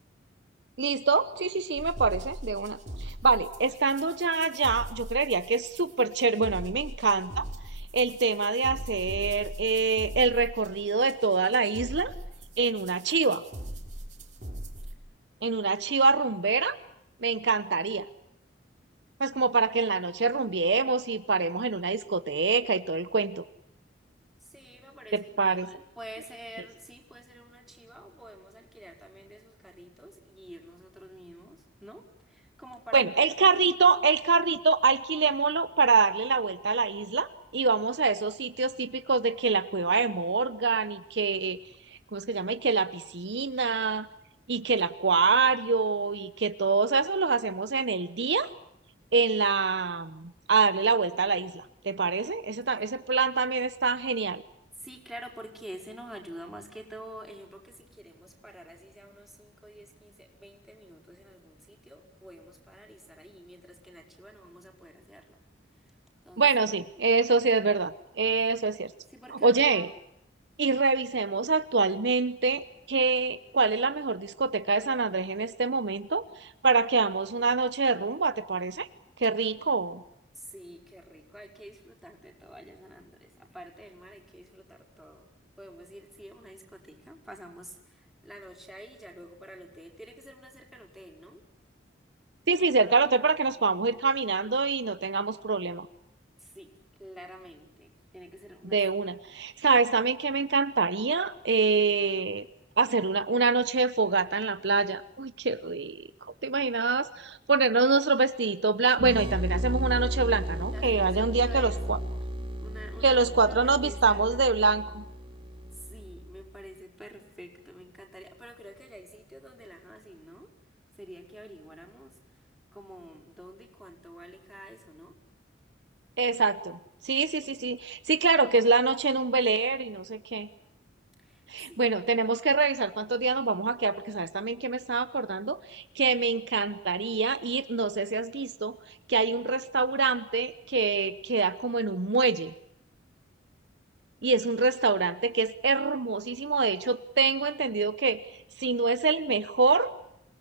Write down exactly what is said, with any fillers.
¿Listo? Sí, sí, sí, me parece, de una. Vale, estando ya allá, yo creería que es súper chévere, bueno, a mí me encanta el tema de hacer eh, el recorrido de toda la isla en una chiva, en una chiva rumbera, me encantaría. Pues como para que en la noche rumbiemos y paremos en una discoteca y todo el cuento. Sí, me ¿Te parece parece? genial. Puede ser, sí, puede ser una chiva o podemos alquilar también de sus carritos y ir nosotros mismos, ¿no? Como para Bueno, el que... carrito, el carrito, alquilémoslo para darle la vuelta a la isla y vamos a esos sitios típicos de que la cueva de Morgan y que, ¿cómo es que se llama? Y que la piscina y que el acuario y que todos esos los hacemos en el día en la, a darle la vuelta a la isla. ¿Te parece? Ese, ta- ese plan también está genial. Sí, claro, porque ese nos ayuda más que todo. Ejemplo, que si queremos parar así sea unos cinco, diez, quince, veinte minutos en algún sitio, podemos parar y estar ahí, mientras que en la chiva no vamos a poder hacerlo. Bueno, Entonces, sí, eso sí es verdad, eso es cierto. sí, porque luego, Oye, y revisemos actualmente qué, cuál es la mejor discoteca de San Andrés en este momento para que hagamos una noche de rumba, ¿te parece? Qué rico. sí, qué rico, hay que disfrutar de todo allá en San Andrés. Aparte del mar, hay que disfrutar todo. Podemos ir, sí, a una discoteca, pasamos la noche ahí y ya luego para el hotel. Tiene que ser una cerca al hotel, ¿no? Sí, sí, cerca del hotel para que nos podamos ir caminando y no tengamos problema. Sí, claramente. Tiene que ser una De cerca. una. ¿Sabes también que me encantaría? Eh, hacer una, una noche de fogata en la playa. Uy, qué rico. ¿Te imaginas ponernos nuestro vestidito blanco? Bueno, y también hacemos una noche blanca, ¿no? Que También haya un hacemos día que la los, cua- una, que una los noche cuatro nos blanquecita. vistamos de blanco. Sí, me parece perfecto, me encantaría. Pero creo que ya hay sitios donde las hacen, ¿no? Sería que averiguáramos como dónde y cuánto vale cada eso, ¿no? Exacto. Sí, sí, sí, sí. Sí, claro, que es la noche en un velero y no sé qué. Sí, Bueno, tenemos que revisar cuántos días nos vamos a quedar, porque sabes también que me estaba acordando que me encantaría ir, no sé si has visto, que hay un restaurante que queda como en un muelle y es un restaurante que es hermosísimo. De hecho, tengo entendido que si no es el mejor,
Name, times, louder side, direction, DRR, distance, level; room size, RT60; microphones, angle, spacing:
voice 1, 0.8-7.4 7.7-12.1 12.6-13.4 15.4-16.8 17.2-18.1 19.2-23.4 25.1-25.7 32.9-37.3 37.5-41.6 42.1-44.1 44.5-48.5 49.1-54.4 66.4-68.9 69.4-69.9 70.6-72.6 72.9-78.9 79.2-80.0 92.5-95.9 98.7-102.4 102.8-106.1 106.4-112.0 113.0-115.0 126.2-126.8 127.0-130.5 131.5-138.8 139.1-142.5 144.2-148.2 148.6-149.9, right 4 dB, 65° right, 13 dB, 0.9 m, -25 dB
sound 1, 1.8-15.0, right 1 dB, 45° right, 3.2 m, -40 dB
voice 2, 24.4-33.3 54.8-65.4 65.7-66.0 66.2-66.9 69.1-69.9 80.3-85.3 85.6-91.4 96.4-96.7 97.0-98.8 110.6-112.2 112.6-114.5 115.7-120.5 120.9-125.1 131.2-131.8, equal, ahead, 1 dB, 5.1 m, -48 dB
sound 2, 109.0-116.5, equal, 25° right, 2.3 m, -34 dB
27.5 x 18.5 x 9.7 m, 0.77 s
head